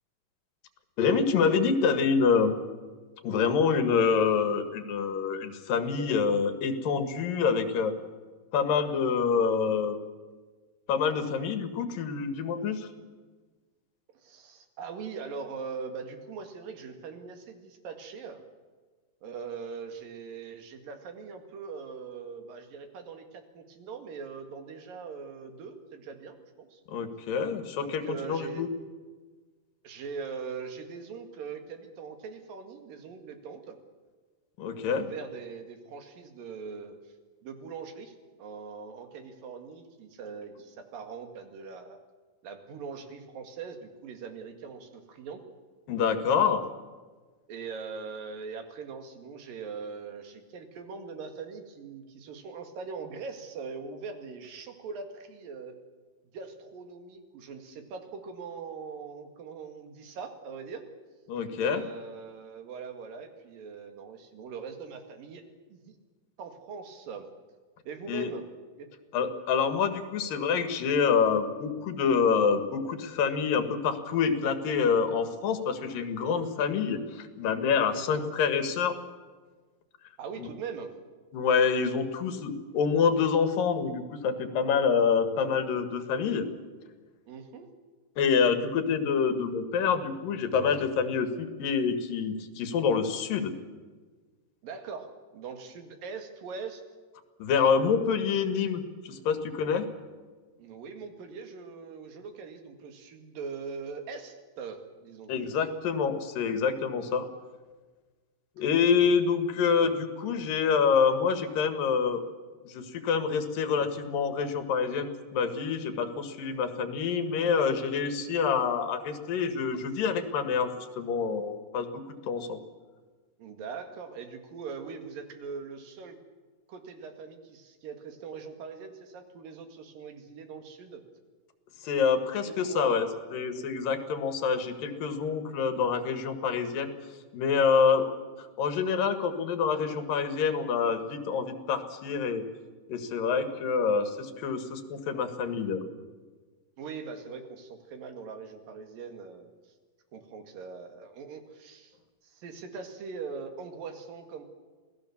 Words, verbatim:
Rémi, tu m'avais dit que tu avais une, euh, vraiment une, euh, une, euh, une famille euh, étendue avec euh, pas mal de, euh, pas mal de familles. Du coup, tu dis-moi plus. Ah oui, alors euh, bah du coup moi c'est vrai que j'ai une famille assez dispatchée. Euh, j'ai j'ai de la famille un peu, euh, bah je dirais pas dans les quatre continents, mais euh, dans déjà euh, deux, c'est déjà bien, je pense. Ok. Sur quel Donc euh, continent, du coup? j'ai j'ai euh, j'ai des oncles euh, qui habitent en Californie, des oncles, des tantes, Ok. qui ont ouvert des, des franchises de de boulangerie en, en Californie qui s'a- qui s'apparentent à de la la boulangerie française. Du coup, les Américains en sont friands. D'accord. Et, euh, et après, non, sinon, j'ai euh, j'ai quelques membres de ma famille qui, qui se sont installés en Grèce et ont ouvert des chocolateries euh, gastronomiques, ou je ne sais pas trop comment, comment on dit ça, à vrai dire. Ok. Euh, voilà, voilà. Et puis, euh, non, et sinon, le reste de ma famille vit en France. Et Et vous-même? al- alors moi, du coup, c'est vrai que j'ai euh, beaucoup de, euh, beaucoup de familles un peu partout éclatées euh, en France parce que j'ai une grande famille. Ma mère a cinq frères et sœurs. Ah oui, tout de même. Ouais, ils ont tous au moins deux enfants, donc du coup, ça fait pas mal, euh, pas mal de, de familles. Mhm. Et euh, du côté de, de mon père, du coup, j'ai pas mal de familles aussi qui, qui, qui, qui sont dans le sud, D'accord. Dans le sud-est, ouest? vers euh, Montpellier, Nîmes. Je sais pas si tu connais. Oui, Montpellier, je, je localise, donc le sud-est, disons. Exactement, c'est exactement ça. Et donc, euh, du coup, j'ai, euh, moi, j'ai quand même, euh, je suis quand même resté relativement en région parisienne toute ma vie. J'ai pas trop suivi ma famille, mais euh, j'ai réussi à, à rester. Et je, je vis avec ma mère justement. On passe beaucoup de temps ensemble. D'accord. Et du coup, euh, oui, vous êtes le, le seul côté de la famille qui, s- qui est resté en région parisienne, c'est ça? Tous les autres se sont exilés dans le sud, C'est euh, près des presque ça, ouais. cours. C'est c'est exactement ça. J'ai quelques oncles dans la région parisienne, mais euh, en général, quand on est dans la région parisienne, on a vite envie de partir et, et c'est vrai que euh, c'est ce que c'est ce qu'on fait ma famille. Oui, bah c'est vrai qu'on se sent très mal dans la région parisienne. euh, je comprends que ça, on- on- c'est c'est assez euh, angoissant comme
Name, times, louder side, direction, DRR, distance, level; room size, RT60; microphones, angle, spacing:
voice 1, 1.0-2.5 3.2-7.9 8.5-10.0 10.9-12.9 26.9-28.7 34.6-35.1 45.9-46.6 61.3-61.8 68.1-68.3 69.1-79.0 80.4-80.5 81.3-86.5 88.2-93.5 97.4-99.9 105.3-107.3 108.6-112.2 112.6-122.6 131.8-133.1 133.3-136.9 137.3-138.1 138.4-142.4 142.9-145.8, left 6 dB, 80° left, 10 dB, 3.3 m, -27 dB
voice 2, 14.2-18.4 19.2-26.8 27.8-28.6 29.8-33.8 34.8-37.0 37.4-42.0 42.4-45.4 47.5-55.7 56.3-60.8 61.5-65.4 65.7-66.0 66.4-67.3 67.9-68.5 68.8-68.9 77.9-78.2 80.2-80.9 87.3-87.7 94.6-96.8 100.6-105.3 123.4-126.2 126.7-131.0 132.5-133.0 146.8-149.5 150.1-152.0 152.2-154.4, right 5 dB, 80° right, 7 dB, 3.8 m, -41 dB
27.0 x 18.0 x 7.2 m, 1.4 s
omnidirectional pair, 3.9 m